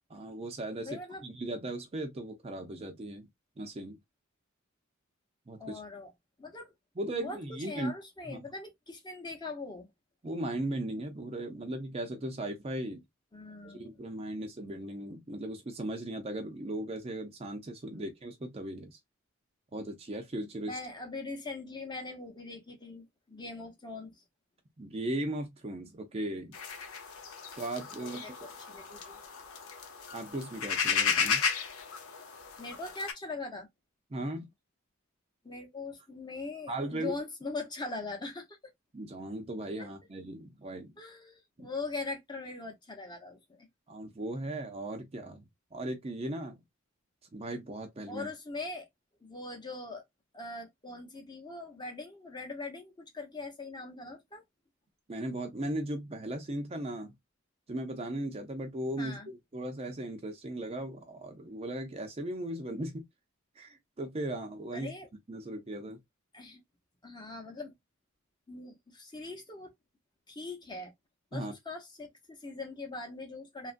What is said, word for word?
हाँ वो शायद ऐसे भाई मतलब। गिर जाता है उस पे तो वो खराब हो जाती है मशीन। बहुत कुछ। और मतलब वो तो एक बहुत कुछ है ये। यार उसमें, पता नहीं किसने देखा वो। वो माइंड बेंडिंग है पूरे, मतलब कि कह सकते हो साईफाई। उसमें हम्म। पूरा माइंड से बेंडिंग, मतलब उसमें समझ नहीं आता, अगर लोग ऐसे अगर शांत से सो- देखें उसको तभी ऐसे। बहुत अच्छी है मैं फ्यूचरिस्ट। अभी रिसेंटली मैंने मूवी देखी थी, game of thrones. Game of thrones, okay. तो आप वो मेरे को अच्छी लगी थी। अ, आपको उसमें क्या अच्छा लगा बताना। मेरे को क्या अच्छा लगा था? हाँ। मेरे को हाल उसमें फिल्म। जॉन स्नो अच्छा लगा था। जॉन तो भाई हाँ है ही भाई। वो कैरेक्टर मेरे को अच्छा लगा था उसमें। और वो है और क्या। और एक ये ना, भाई बहुत पहले और में। उसमें वो जो अ, कौन सी थी वो, वेडिंग रेड वेडिंग कुछ करके ऐसा ही नाम था ना उसका। मैंने बहुत मैंने जो पहला सीन था ना, जो मैं बताना नहीं चाहता बट वो हाँ। मुझे थोड़ा सा ऐसे इंटरेस्टिंग लगा और वो लगा कि ऐसे भी मूवीज बनती हैं। तो फिर हाँ वहीं अरे से देखना शुरू किया था। हाँ मतलब सीरीज तो वो ठीक है। बस हाँ। उसका सिक्स सीजन के बाद में जो उसका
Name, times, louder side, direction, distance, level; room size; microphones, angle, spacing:
voice 1, 0.1-3.3 3.6-4.0 5.5-5.8 7.0-7.9 8.3-8.4 10.2-13.0 13.6-19.0 19.7-20.8 24.8-26.6 27.6-28.5 30.1-31.4 34.1-34.5 36.7-37.1 38.9-40.9 41.6-41.7 43.9-46.6 47.3-48.3 55.1-57.2 57.7-63.1 63.6-64.9 65.3-66.0 71.3-71.5, right 1 dB, 30° right, 0.5 m, -37 dB
voice 2, 0.8-1.2 5.6-6.1 6.4-6.7 7.1-9.9 13.3-14.0 17.9-18.0 20.7-24.2 27.9-28.3 28.7-29.2 32.6-33.7 35.4-38.6 39.8-39.9 41.0-43.7 48.1-48.9 49.2-50.0 50.3-54.4 59.0-59.3 64.7-65.1 66.3-66.6 67.0-67.7 68.5-69.7 70.3-70.9 71.3-73.7, left 3 dB, 20° left, 0.8 m, -41 dB
sound 1, 26.5-33.1, left 6 dB, 85° left, 0.7 m, -34 dB
2.9 x 2.5 x 2.5 m
head